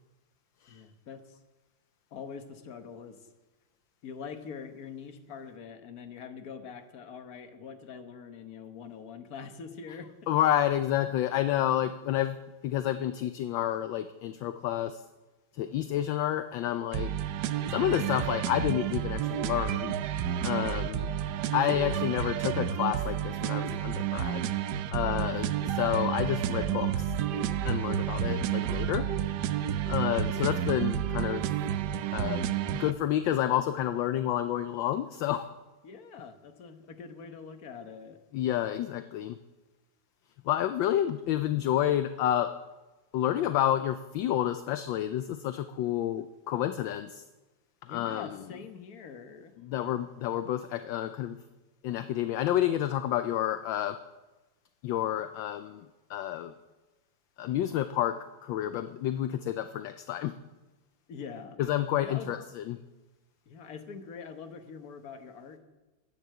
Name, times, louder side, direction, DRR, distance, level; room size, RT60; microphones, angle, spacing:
voice 1, 0.7-1.4 2.1-3.2 4.0-10.1 20.4-20.6 35.8-38.2 47.8-49.5 61.1-61.6 62.0-62.3 63.5-65.6, left 6 dB, 50° left, 7 dB, 1.5 m, -44 dB
voice 2, 10.3-12.4 12.6-15.0 15.5-17.1 17.7-19.9 20.4-21.1 21.5-24.5 24.9-29.1 29.9-31.4 32.1-32.5 32.7-35.5 38.3-39.4 40.4-42.5 43.1-47.2 47.9-48.3 49.6-51.4 51.8-54.0 54.8-56.5 57.4-58.2 58.4-60.3 61.6-62.8, left 12 dB, 75° left, 10 dB, 1.2 m, -29 dB
sound 1, 16.9-32.9, right 10 dB, 75° right, 0.9 m, -30 dB
11.5 x 9.7 x 7.7 m, 1.1 s
omnidirectional pair, 2.4 m